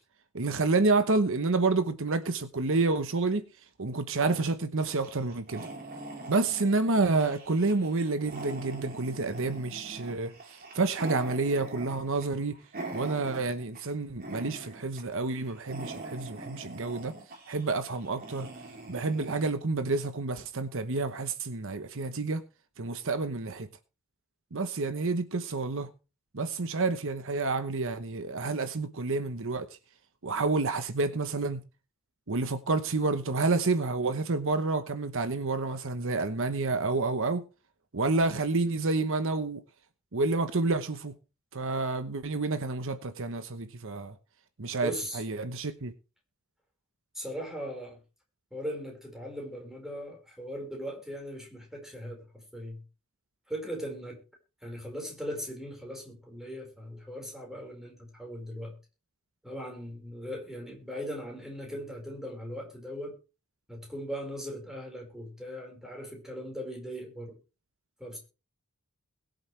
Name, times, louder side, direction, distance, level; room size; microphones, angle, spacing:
voice 1, 0.3-3.5 3.8-5.7 6.3-12.6 12.9-17.1 17.5-18.5 18.9-22.4 22.8-23.7 24.5-25.9 26.3-29.7 30.2-31.6 32.3-37.4 37.9-39.6 40.1-41.1 41.5-44.1 44.6-45.9, right 3 dB, 60° right, 1.0 m, -29 dB
sound 1, 4.8-13.9 14.2-15.0 15.3-19.5, right 2 dB, 45° right, 4.0 m, -43 dB
voice 2, 44.8-45.2 47.1-48.0 48.5-52.8 53.5-54.2 54.6-58.7 59.4-63.2 63.7-67.4 68.0-68.2, equal, ahead, 5.0 m, -39 dB
21.5 x 7.9 x 3.3 m
head